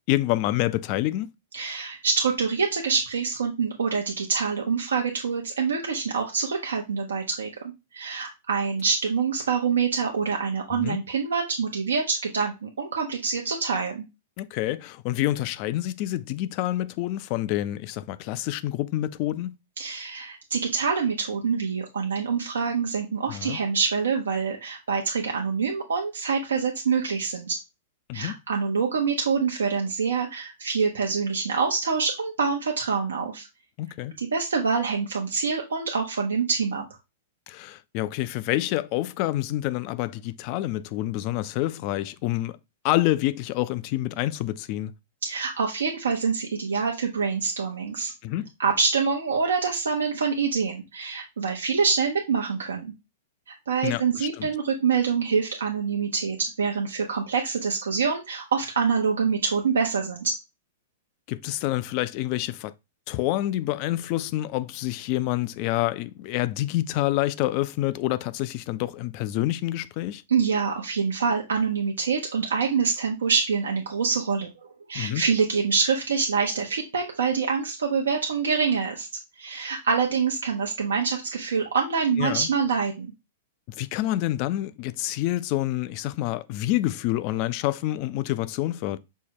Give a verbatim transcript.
irgendwann mal mehr beteiligen? Strukturierte Gesprächsrunden oder digitale Umfragetools ermöglichen auch zurückhaltende Beiträge. Ein Stimmungsbarometer oder eine Mhm. Online-Pinnwand motiviert, Gedanken unkompliziert zu teilen. Okay. Und wie unterscheiden sich diese digitalen Methoden von den, ich sag mal, klassischen Gruppenmethoden? Digitale Methoden wie Online-Umfragen senken oft die Ja. Hemmschwelle, weil Beiträge anonym und zeitversetzt möglich sind. Mhm. Analoge Methoden fördern sehr viel persönlichen Austausch und bauen Vertrauen auf. Okay. Die beste Wahl hängt vom Ziel und auch von dem Team ab. Ja, okay. Für welche Aufgaben sind denn dann aber digitale Methoden besonders hilfreich, um alle wirklich auch im Team mit einzubeziehen? Auf jeden Fall sind sie ideal für Brainstormings, Mhm. Abstimmungen oder das Sammeln von Ideen, weil viele schnell mitmachen können. Bei Ja, das stimmt. sensiblen Rückmeldungen hilft Anonymität, während für komplexe Diskussionen oft analoge Methoden besser sind. Gibt es da dann vielleicht irgendwelche Faktoren, die beeinflussen, ob sich jemand eher eher digital leichter öffnet oder tatsächlich dann doch im persönlichen Gespräch? Ja, auf jeden Fall. Anonymität und eigenes Tempo spielen eine große Rolle. Mhm. Viele geben schriftlich leichter Feedback, weil die Angst vor Bewertungen geringer ist. Allerdings kann das Gemeinschaftsgefühl online Ja. manchmal leiden. Wie kann man denn dann gezielt so 'n, ich sage mal, Wir-Gefühl online schaffen und Motivation fördern?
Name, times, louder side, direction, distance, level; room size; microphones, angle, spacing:
voice 1, 0.1-1.3 10.7-11.0 14.4-19.5 23.3-23.6 28.1-28.4 33.8-34.2 37.5-42.6 42.8-44.9 48.2-48.5 53.8-54.5 61.3-62.7 63.1-70.2 74.9-75.2 82.2-82.5 83.7-89.0, left 15 dB, 50° left, 0.4 m, -27 dB
voice 2, 1.5-7.5 7.9-14.0 19.8-27.6 28.1-33.5 34.2-36.9 45.2-48.1 48.6-52.9 53.7-60.3 70.3-74.5 74.9-79.1 79.4-83.1, right 5 dB, 85° right, 0.8 m, -25 dB
5.4 x 2.1 x 4.7 m
hypercardioid pair, 115°, 0 cm